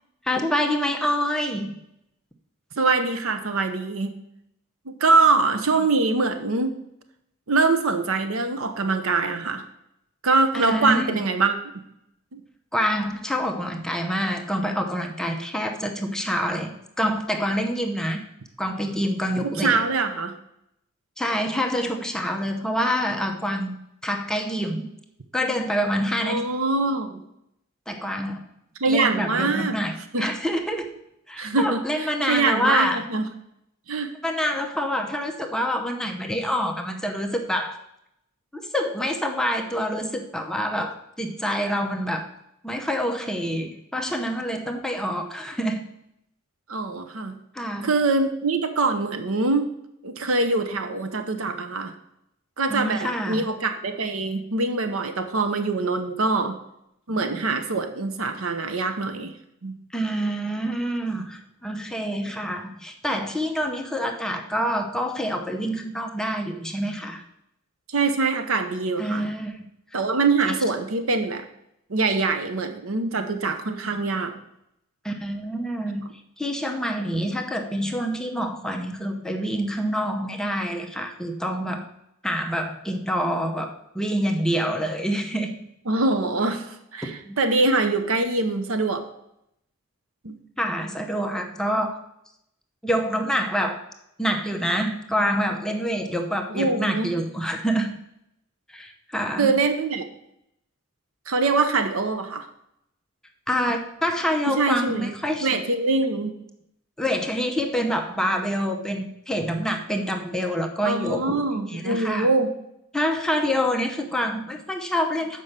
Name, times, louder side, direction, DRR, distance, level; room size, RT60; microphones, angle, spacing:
voice 1, 0.2-1.7 10.5-11.2 12.7-18.2 18.6-19.8 21.2-23.8 24.0-24.9 25.3-26.4 27.9-28.4 28.9-30.9 31.3-33.0 34.2-37.8 38.5-42.3 42.6-45.8 47.5-47.9 52.7-53.5 59.9-67.2 69.0-69.7 69.9-70.0 70.5-70.6 75.0-76.1 76.4-81.9 82.2-85.7 87.0-87.4 90.6-92.0 92.8-93.8 94.2-98.0 98.7-99.6 103.5-105.5 107.0-112.3 112.9-115.4, equal, 5° left, 3 dB, 0.8 m, -26 dB
voice 2, 2.8-4.1 4.9-6.8 7.5-9.6 10.2-11.6 12.3-12.4 19.4-20.3 26.2-27.2 28.8-29.8 30.1-30.3 31.4-33.2 33.9-34.1 46.7-47.3 47.8-49.7 50.0-51.9 52.6-56.6 57.1-59.3 59.6-59.8 61.1-61.2 67.9-69.2 69.9-71.4 71.9-74.4 85.9-89.0 90.2-90.4 96.5-97.1 99.4-100.0 101.3-102.5 104.5-105.1 105.4-106.3 110.8-112.5, right 3 dB, 80° right, 8 dB, 0.8 m, -23 dB
7.4 x 5.4 x 6.6 m, 0.79 s
head